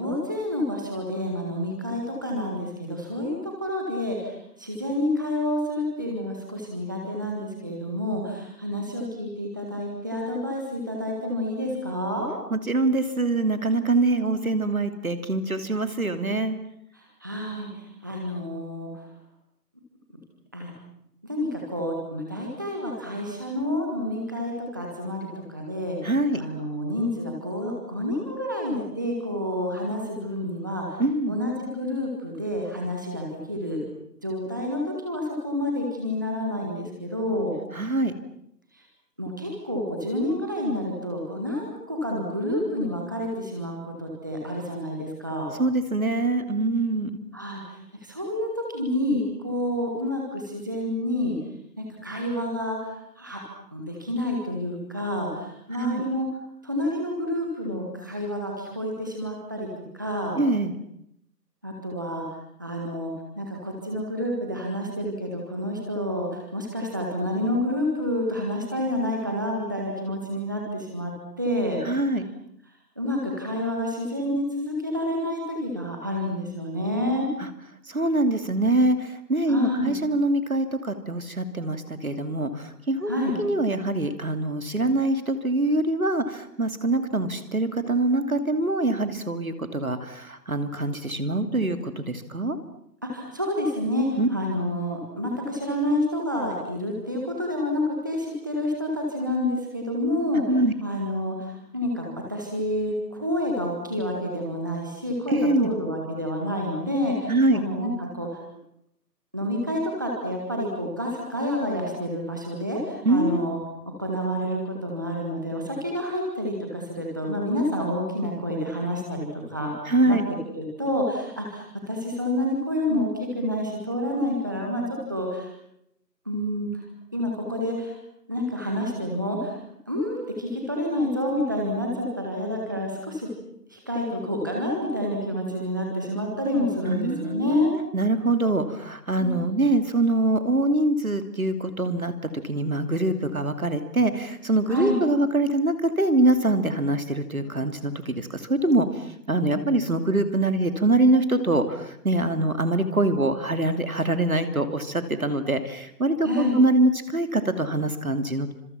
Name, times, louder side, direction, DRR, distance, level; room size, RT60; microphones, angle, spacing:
voice 1, 0.0-12.3 16.9-19.0 20.5-20.7 21.2-26.0 26.3-31.0 31.3-33.8 34.2-37.5 39.2-45.5 47.3-51.4 51.8-53.4 53.7-56.3 56.6-59.7 59.9-60.4 61.6-62.3 62.6-71.1 71.4-71.8 73.0-77.3 79.5-80.0 83.0-83.4 93.0-108.3 109.3-113.6 113.9-119.7 120.0-120.2 120.5-125.5 126.3-126.7 127.1-127.9 128.3-129.5 129.9-133.3 133.7-137.7 139.2-139.5 144.7-145.0 156.2-156.6, left 1 dB, 10° right, -1 dB, 1.7 m, -29 dB
voice 2, 12.5-16.5 26.0-26.4 31.0-31.3 37.7-38.1 45.6-47.2 55.8-56.0 60.4-60.7 71.9-72.3 77.9-82.5 82.9-92.6 94.2-94.3 100.5-100.7 105.3-105.7 107.3-107.6 113.0-113.5 119.9-120.2 136.9-137.4 137.9-142.1 142.5-148.9 149.3-158.5, right 2 dB, 55° right, 9 dB, 3.0 m, -24 dB
30.0 x 26.5 x 6.0 m, 0.76 s
figure-of-eight pair, 165°, 50 cm